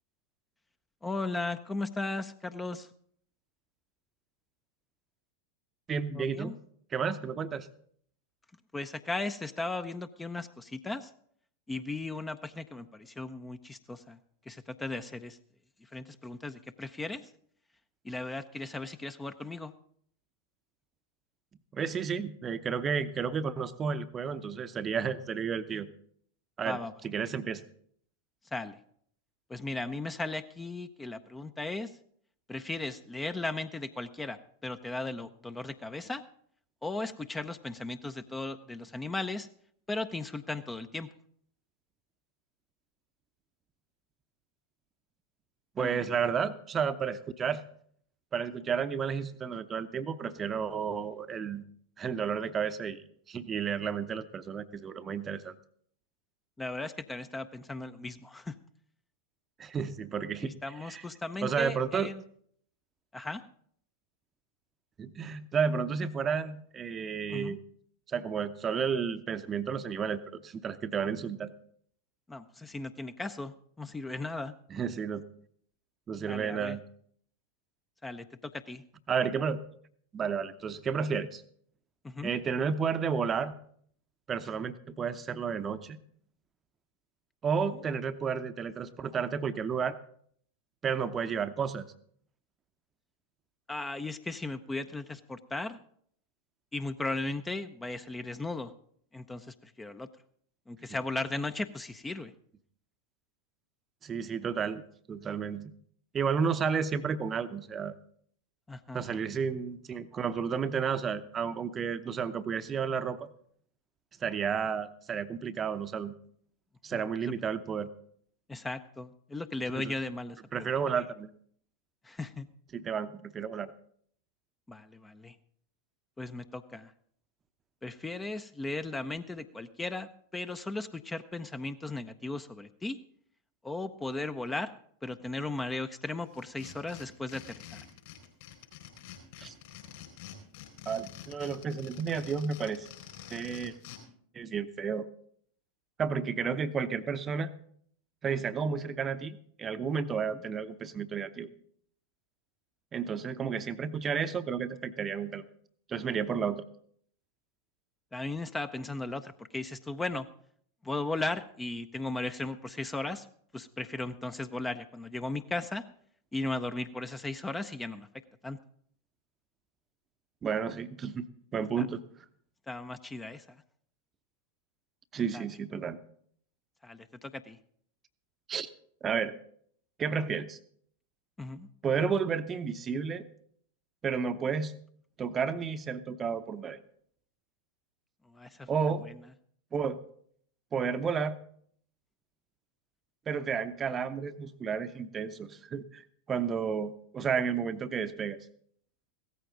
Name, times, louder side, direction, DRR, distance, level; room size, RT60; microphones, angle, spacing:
voice 1, 1.0-2.9 6.1-6.5 8.7-11.1 11.7-14.2 14.5-15.4 15.8-17.3 18.0-19.7 26.6-26.9 28.5-28.8 29.5-31.9 32.5-36.2 36.8-39.5 39.9-41.1 45.8-46.0 56.6-58.6 60.4-62.2 63.1-63.4 67.3-67.6 72.3-74.5 76.3-76.8 78.0-78.8 82.0-82.3 87.7-87.8 93.7-95.8 96.7-98.7 99.1-100.1 100.7-102.3 108.7-109.1 116.9-117.0 118.5-120.7 122.0-122.5 124.7-125.4 126.2-126.9 127.8-133.0 133.6-134.7 135.0-137.8 150.3-150.4 158.1-160.3 160.8-163.3 163.5-165.8 166.3-168.1 168.4-168.6 171.8-171.9 172.7-173.6 175.3-175.4 176.8-177.6 181.4-181.7 188.3-188.7 189.0-189.2, left 2 dB, 10° left, 10 dB, 0.6 m, -36 dB
voice 2, 5.9-6.5 6.9-7.7 21.7-25.9 26.6-26.8 27.0-27.6 45.8-47.6 48.3-51.6 52.0-53.0 53.3-55.5 59.6-60.5 60.8-61.0 61.4-62.1 65.0-67.6 68.1-71.5 74.7-75.2 76.1-76.8 79.1-79.6 80.1-81.4 82.2-83.5 84.3-86.0 87.4-90.0 90.8-91.9 104.0-104.8 105.1-105.7 106.1-108.0 108.9-113.3 114.2-116.1 116.8-117.9 119.8-119.9 120.5-121.3 122.7-123.7 139.4-139.5 140.9-142.9 143.3-143.7 144.3-145.1 146.0-147.5 148.2-151.5 152.9-155.4 155.9-156.6 170.4-171.3 171.5-172.0 175.1-176.0 178.5-178.7 179.0-179.3 180.0-180.6 181.8-183.2 184.0-184.8 185.2-186.8 188.7-189.1 189.7-190.0 190.7-191.4 193.3-198.4, right 6 dB, 20° right, 12 dB, 0.8 m, -32 dB
sound 1, 136.3-144.0, left 11 dB, 50° left, 4.0 m, -47 dB
16.5 x 14.0 x 3.8 m, 0.63 s
figure-of-eight pair, 90°, 0 cm